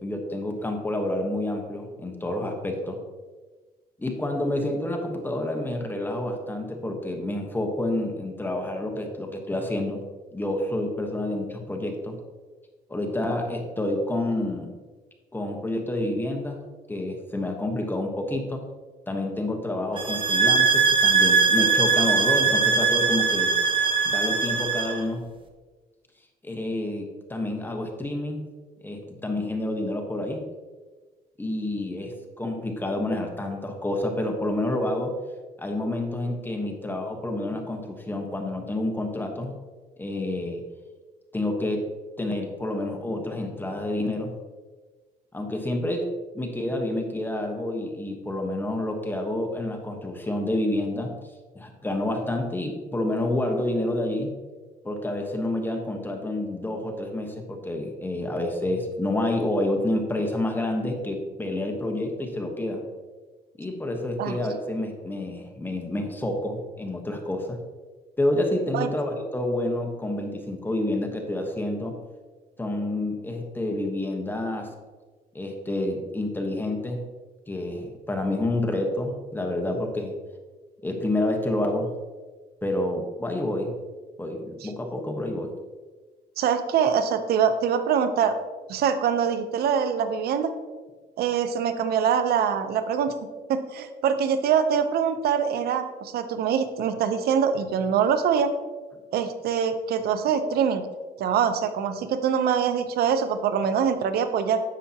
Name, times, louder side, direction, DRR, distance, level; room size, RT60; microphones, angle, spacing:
voice 1, 0.0-3.0 4.0-10.0 10.3-12.2 12.9-14.7 15.3-16.6 16.9-18.6 19.1-23.6 24.0-25.2 26.4-28.5 28.8-30.5 31.4-35.1 35.6-39.6 40.0-40.6 41.3-41.9 42.2-44.3 45.3-46.1 46.3-51.1 51.5-54.3 54.8-62.8 63.6-67.6 68.2-72.0 72.6-74.7 75.3-77.0 77.5-80.2 80.8-81.9 82.6-83.7 84.2-85.5, left 1 dB, 10° left, 3 dB, 1.2 m, -28 dB
sound 1, 20.0-25.0, right 5 dB, 30° right, 1.1 m, -21 dB
voice 2, 86.4-88.3 88.7-90.5 91.2-93.1 93.5-98.5 99.1-100.8 101.2-104.6, right 7 dB, 65° right, 9 dB, 0.8 m, -24 dB
10.0 x 7.0 x 2.9 m, 1.3 s
cardioid pair, 110°, 17 cm